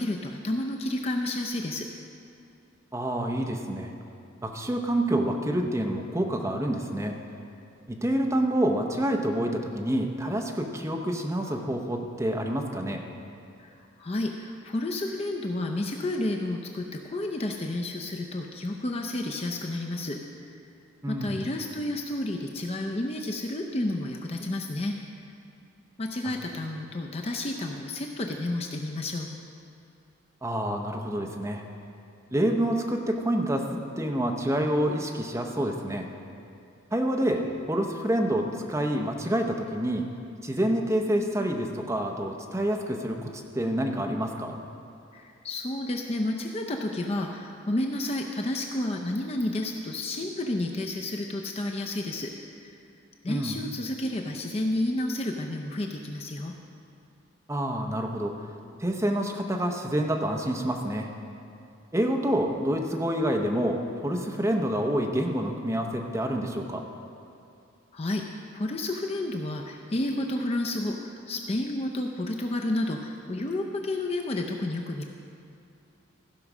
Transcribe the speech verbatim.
見ると頭の切り替えもしやすいです。ああ、いいですね。学習環境を分けるっていうのも効果があるんですね。似ている単語を間違えて覚えた時に正しく記憶し直す方法ってありますかね？はい。フォルスフレンドは短い例文を作って声に出して練習すると記憶が整理しやすくなります。また、イうん。ラストやストーリーで違いをイメージするっていうのも役立ちますね。間違えた単語と正しい単語をセットでメモしてみましょう。ああ、なるほどですね。例文を作って声に出すっていうのは違いを意識しやすそうですね。会話でフォルスフレンドを使い間違えた時に自然に訂正したりですとか、あと伝えやすくするコツって何かありますか？そうですね。間違えた時は、ごめんなさい、正しくは何々ですとシンプルに訂正すると伝わりやすいです。練習をうん。続ければ自然に言い直せる場面も増えていきますよ。ああ、なるほど。訂正の仕方が自然だと安心しますね。英語とドイツ語以外でもフォルスフレンドが多い言語の組み合わせってあるんでしょうか？はい。フォルスフレンドは英語とフランス語、スペイン語とポルトガルなどヨーロッパ系の言語で特によく見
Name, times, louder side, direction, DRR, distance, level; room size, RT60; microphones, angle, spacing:
voice 1, 0.0-1.9 13.6-20.2 21.1-25.0 26.0-29.3 45.1-52.3 52.6-52.8 53.2-56.5 67.9-68.3 68.5-75.0, left 1 dB, 30° left, 2 dB, 0.5 m, -31 dB
voice 2, 2.9-3.9 4.4-7.1 7.9-13.0 21.0-21.3 26.2-26.3 30.4-31.6 32.3-36.1 36.9-40.1 40.4-44.6 53.3-53.6 57.5-58.4 58.8-61.1 61.9-66.8, right 1 dB, 15° right, 2 dB, 0.7 m, -27 dB
15.5 x 5.3 x 6.0 m, 2.6 s
head